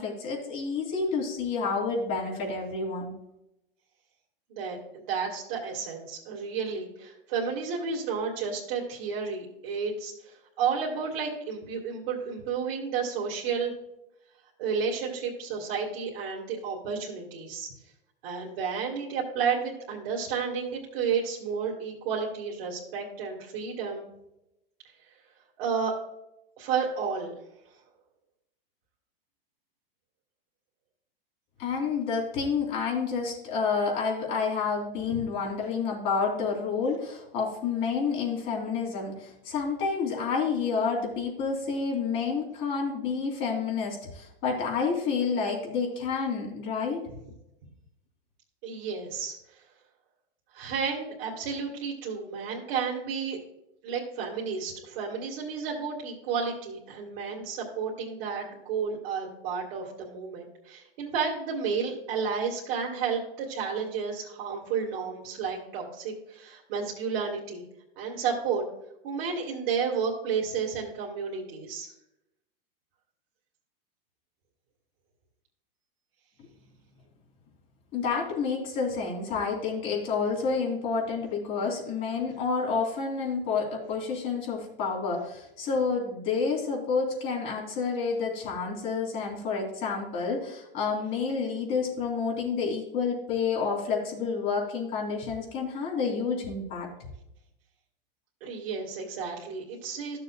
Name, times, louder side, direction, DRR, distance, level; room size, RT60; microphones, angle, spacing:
voice 1, 0.0-3.1 31.6-47.0 77.9-96.9, left 5 dB, 40° left, -2 dB, 3.2 m, -29 dB
voice 2, 4.5-13.7 14.6-17.7 18.2-24.0 25.6-25.9 26.6-27.4 35.1-35.2 48.6-49.4 50.5-53.4 53.8-67.6 68.0-68.6 69.0-71.9 98.4-100.2, right 6 dB, 55° right, -3 dB, 1.9 m, -31 dB
12.5 x 6.8 x 2.4 m, 0.86 s
hypercardioid pair, 120°, 29 cm